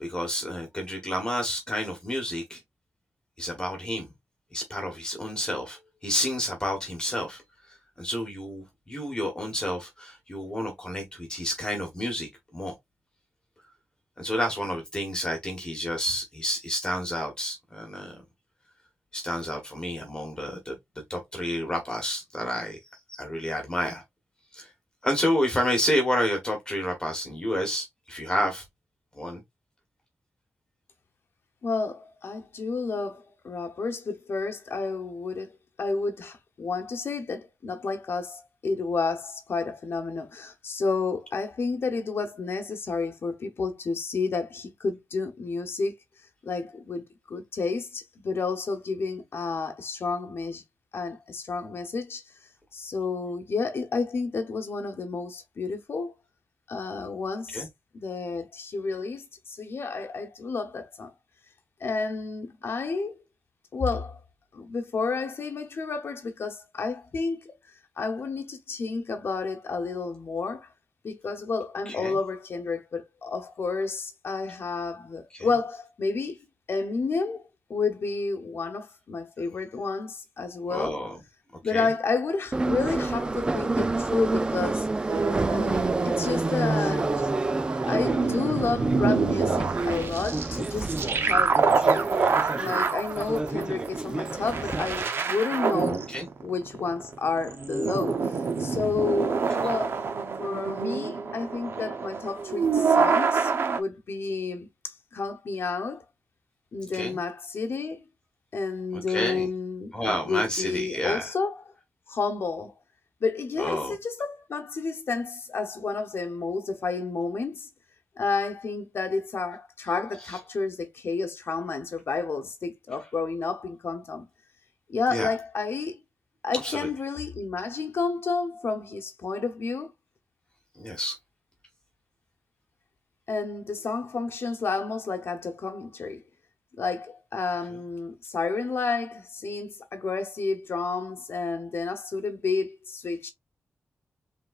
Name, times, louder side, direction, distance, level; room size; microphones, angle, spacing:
voice 1, 0.0-2.6 3.4-4.1 4.5-7.4 8.0-12.7 14.2-18.1 19.1-20.7 21.1-24.0 24.5-24.7 25.0-28.6 29.1-29.4 57.5-57.7 71.9-72.1 75.3-75.5 80.7-81.1 81.6-81.9 96.1-96.3 99.6-99.7 106.9-107.2 108.9-109.4 109.9-111.3 113.6-113.9 125.1-125.3 126.6-126.9 130.8-131.2, equal, 20° left, 1.3 m, -30 dB
voice 2, 31.6-46.0 46.4-50.6 50.9-52.2 52.7-56.1 56.7-57.7 57.9-61.1 61.8-63.1 63.7-64.2 64.5-67.6 68.0-70.7 71.0-76.4 76.7-77.4 77.7-81.0 81.6-84.9 85.5-87.1 87.9-92.1 92.5-96.0 96.4-100.0 100.4-106.0 106.7-108.0 108.5-111.6 112.1-112.7 113.2-117.7 118.2-124.3 124.9-126.0 126.4-129.9 133.3-136.2 136.8-143.3, left 4 dB, 55° left, 0.9 m, -30 dB
Subway metro underground, 82.5-95.0, right 2 dB, 20° right, 0.4 m, -29 dB
sound 1, 85.1-103.8, right 5 dB, 55° right, 0.8 m, -27 dB
5.3 x 3.5 x 2.5 m
wide cardioid pair, 145°, 5 cm